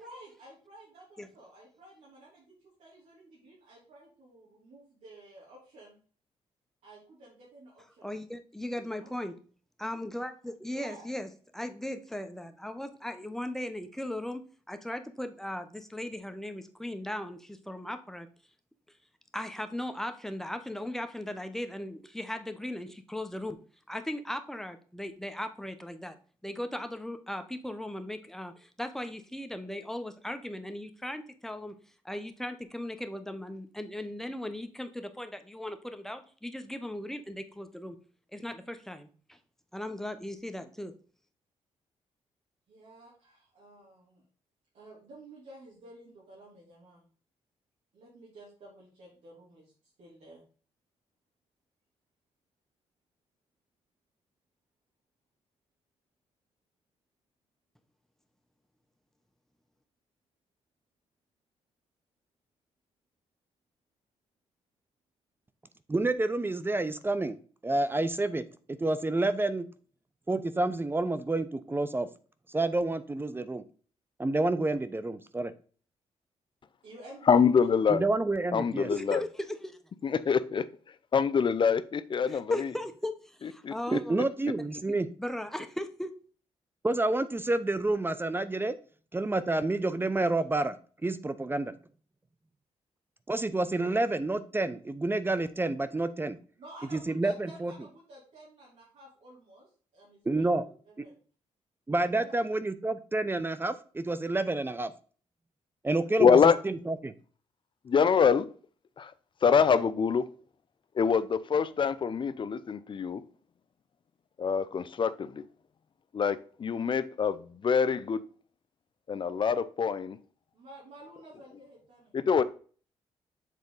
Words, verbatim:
tried. I tried that Yeah. also. I tried لما أنا جيت شفت using the green. I tried to remove the option. I couldn't get any option. Oh, you get you get my point. I'm glad. That, yes, Yeah. yes, I did say that. I was I, one day in the Ikulu room. I tried to put uh, this lady. Her name is Queen down. She's from Upper. I have no option. The option, the only option that I did, and she had the green, and she closed the room. I think Apparat, they they operate like that. They go to other roo- uh, people room and make. Uh, that's why you see them. They always argument, and you trying to tell them, uh, you trying to communicate with them, and, and and then when you come to the point that you want to put them down, you just give them a green, and they close the room. It's not the first time, and I'm glad you see that too. Yeah. Um. Uh. Don't Mujah is there into Kalam ya Jamaa. Let me just double check the room is still there. Gune, the room is there. It's coming. Uh, I save it. It was eleven forty something, almost going to close off. So I don't want to lose the room. I'm the one who ended the room. Sorry. You ended the room? I'm Alhamdulillah. the one who ended. Yes. Alhamdulillah. Alhamdulillah. Ana bari. Oh, Not you. It's me. Bra. Because I want to save the room as an ajere. Kelmata mi jokdema ero bara. His propaganda. Because it was eleven, not ten. Gune gali ten, but not ten. No, It is eleven forty. put a ten and a half almost, and it's No. eleven. By that time, when you talk ten and a half, it was eleven and a half. And Okello was Wallah, still talking. General, Saraha Bugulu, it was the first time for me to listen to you uh, constructively. Like, you make a very good and a lot of points. Ma- Maluna Zalje Hetana. It was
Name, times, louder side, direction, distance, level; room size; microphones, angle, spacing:
voice 1, 0.0-6.0 6.8-8.1 8.9-9.1 10.6-11.1 42.7-44.2 44.7-47.0 47.9-49.7 50.0-50.4 76.8-77.8 96.6-101.2 102.1-102.3 120.5-122.1, right 1 dB, 75° right, 3.0 m, -52 dB
voice 2, 8.0-9.4 9.8-14.4 14.7-18.3 19.3-23.6 23.9-26.2 26.4-31.7 32.0-38.0 38.3-39.4 39.7-40.9 78.9-79.8 82.3-84.2 85.2-86.1, left 1 dB, 5° left, 1.0 m, -38 dB
voice 3, 65.9-67.4 67.6-69.7 70.3-72.1 72.5-73.6 74.2-75.5 77.9-78.9 83.9-85.1 86.8-88.7 89.1-90.8 91.0-91.7 93.3-96.4 96.9-97.7 100.3-100.6 101.9-104.9 105.8-107.1, right 2 dB, 20° right, 0.6 m, -29 dB
voice 4, 77.3-78.0 78.5-79.2 80.0-80.7 81.1-82.7 83.6-84.0 106.2-106.6 107.9-108.5 109.0-109.1 109.4-110.3 111.0-113.2 114.4-115.4 116.1-118.2 119.1-120.2 122.1-122.4, left 6 dB, 45° left, 0.6 m, -25 dB
7.4 x 3.9 x 4.0 m
cardioid pair, 80°, 12 cm